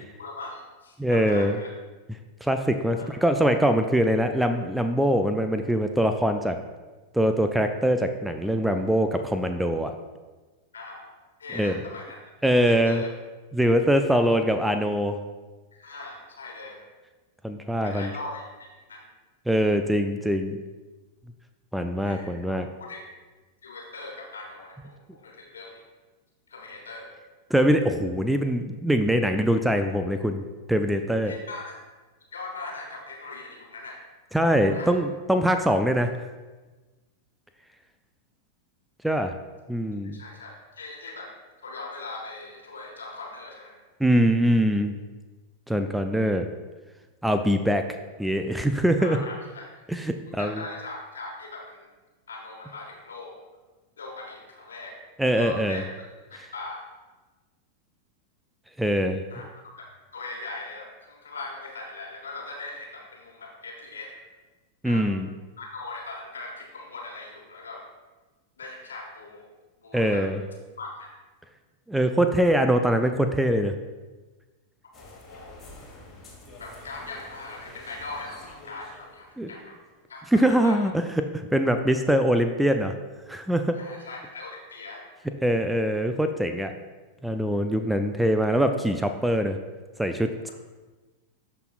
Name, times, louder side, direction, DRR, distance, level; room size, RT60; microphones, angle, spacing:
voice 1, 0.2-1.7 2.9-3.1 10.7-11.1 11.4-12.2 12.5-13.1 15.7-16.8 17.8-19.1 22.0-22.3 22.8-23.0 23.6-25.8 26.5-27.1 31.2-31.8 32.3-34.0 34.6-35.0 40.1-43.8 49.0-49.7 50.4-51.9 52.3-53.3 54.0-55.0 55.2-55.8 56.3-56.8 59.3-59.5 59.8-59.9 60.1-64.1 64.8-65.1 65.6-67.9 68.6-69.4 69.8-70.3 70.8-71.1 74.9-75.5 76.6-79.8 80.1-80.9 83.7-85.1, left 3 dB, 70° left, -1 dB, 1.3 m, -40 dB
voice 2, 1.0-1.6 2.4-6.6 7.1-9.9 11.6-11.7 12.4-13.0 13.5-15.2 17.4-18.1 19.5-20.6 21.7-22.7 27.5-31.3 34.3-36.1 39.0-39.3 39.7-40.2 44.0-44.9 45.7-46.5 47.2-49.2 49.9-50.6 55.2-55.8 58.8-59.2 64.8-65.3 69.9-70.4 71.9-73.7 79.4-79.5 80.3-82.9 83.3-83.8 85.4-86.7 87.2-89.6 90.0-90.5, equal, 5° right, 7 dB, 0.3 m, -23 dB
sound 1, 74.9-80.0, left 2 dB, 15° left, 1.6 m, -48 dB
12.0 x 4.2 x 2.4 m, 1.3 s
figure-of-eight pair, 90°, 0 cm